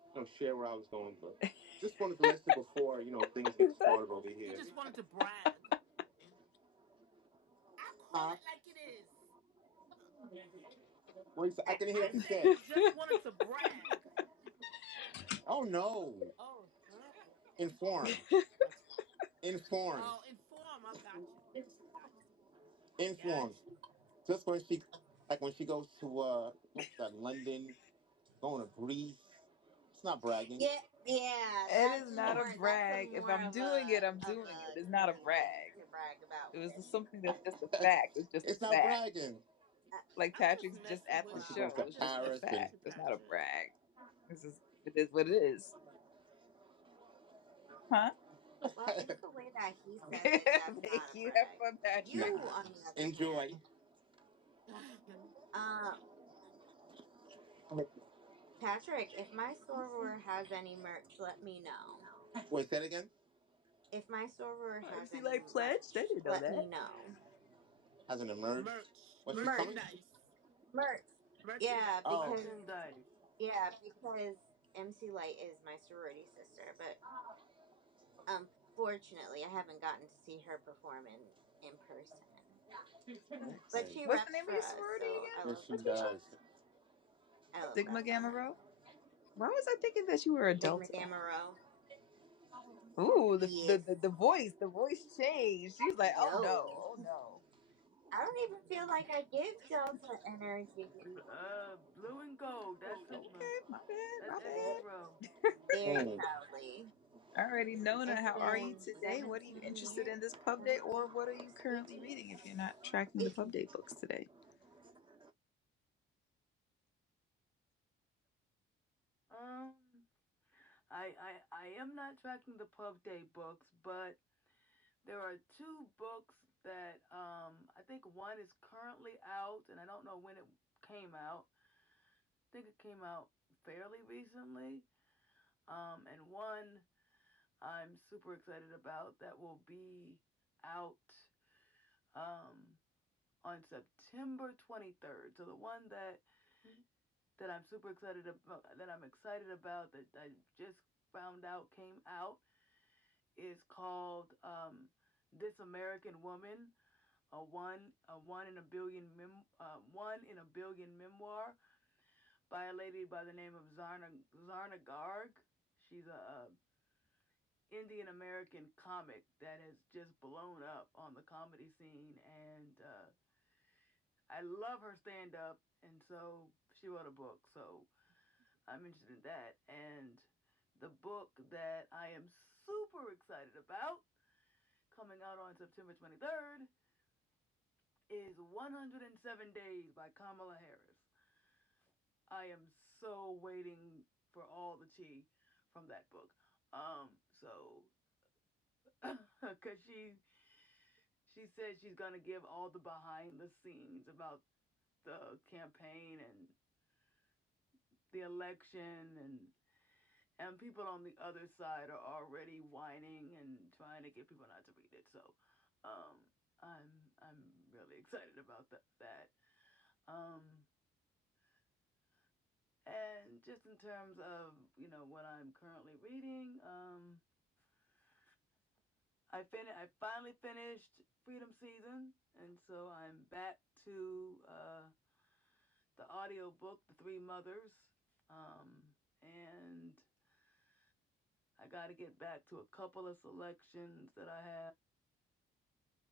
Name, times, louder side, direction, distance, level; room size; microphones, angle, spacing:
voice 1, 0.0-1.4 1.8-2.4 2.8-3.5 3.9-4.7 7.6-7.8 8.1-8.4 9.8-12.5 14.9-16.3 17.0-17.2 17.6-18.2 19.4-20.1 20.9-22.2 22.5-23.5 24.1-24.9 25.3-27.7 28.4-30.6 32.3-32.4 34.7-34.9 36.3-36.9 37.3-37.9 38.4-39.4 41.3-42.7 44.0-44.1 46.0-47.9 48.6-49.6 50.0-50.1 52.1-52.5 53.0-53.6 54.2-54.7 55.1-55.9 56.2-58.6 59.7-60.1 61.8-63.1 67.2-68.7 69.3-69.8 72.0-72.3 76.1-76.2 76.7-78.3 81.5-82.4 82.6-83.9 85.1-86.8 87.3-87.7 88.8-89.1 89.4-89.5 90.4-90.5 91.9-93.2 95.4-95.5 95.8-95.9 96.3-96.4 97.1-97.2 98.0-98.1 100.4-100.5 102.9-103.0 103.7-104.2 105.8-106.6 107.1-107.4 108.9-109.3 109.6-110.0 110.3-110.5 110.8-113.0 113.9-114.0 114.6-115.3, right 3 dB, 25° right, 0.6 m, -43 dB
voice 2, 1.4-1.8 2.2-2.3 3.2-3.3 3.6-4.0 6.2-6.3 12.1-13.2 13.6-14.3 14.6-15.4 18.0-19.3 26.8-26.9 27.3-27.4 31.7-35.7 36.5-37.3 37.8-38.1 38.3-38.4 38.7-39.0 40.2-41.9 42.4-42.7 43.0-43.7 44.3-44.5 44.9-45.7 47.9-48.1 50.1-52.3 64.8-66.7 83.4-83.6 84.1-85.4 85.7-86.1 87.8-88.5 89.4-91.1 93.0-97.4 103.1-104.8 105.4-106.0 107.3-108.8 109.0-114.3, left 12 dB, 55° left, 0.4 m, -35 dB
voice 3, 4.5-5.5 7.8-9.1 10.0-10.1 11.9-13.9 16.4-17.6 19.9-21.2 22.0-22.1 23.2-23.4 40.3-41.4 41.7-42.6 42.9-43.4 54.7-55.3 68.5-70.0 71.4-72.0, right 11 dB, 85° right, 0.5 m, -49 dB
voice 4, 11.7-12.1 30.3-35.5 35.9-36.8 37.2-37.4 39.9-40.2 41.3-41.6 48.8-48.9 49.2-51.5 52.1-53.4 55.5-56.0 58.6-62.1 63.9-65.8 66.2-67.2 69.3-69.7 70.7-71.0 71.6-72.5 73.4-74.4 74.7-77.0 78.3-78.5 78.8-81.3 81.6-82.1 82.3-82.6 83.7-85.6 86.0-86.1 87.5-88.3 90.6-91.6 93.4-93.8 96.2-97.1 98.1-101.0 104.5-104.8 105.7-106.9 108.1-110.1 110.6-112.1 113.2-113.5, right 6 dB, 60° right, 0.9 m, -42 dB
voice 5, 72.2-73.1 101.0-103.5 104.2-105.2 119.3-120.0 120.5-124.2 124.5-130.6 130.8-132.2 132.5-133.3 133.6-136.8 137.1-140.2 140.6-142.8 143.4-146.8 147.4-150.8 151.1-154.9 155.3-165.3 165.8-166.6 167.7-173.1 173.6-173.9 174.3-175.6 175.8-180.3 180.8-184.0 184.3-184.6 184.9-186.7 188.1-191.6 192.3-194.0 194.3-197.9 199.0-204.4 205.0-206.5 208.1-209.5 209.8-216.3 216.6-220.6 222.9-227.2 227.9-228.3 229.3-234.9 235.2-237.9 238.3-238.9 239.2-240.0 240.3-240.9 241.6-244.7, equal, 10° left, 0.8 m, -52 dB
2.3 x 2.0 x 3.6 m
cardioid pair, 95°, 21 cm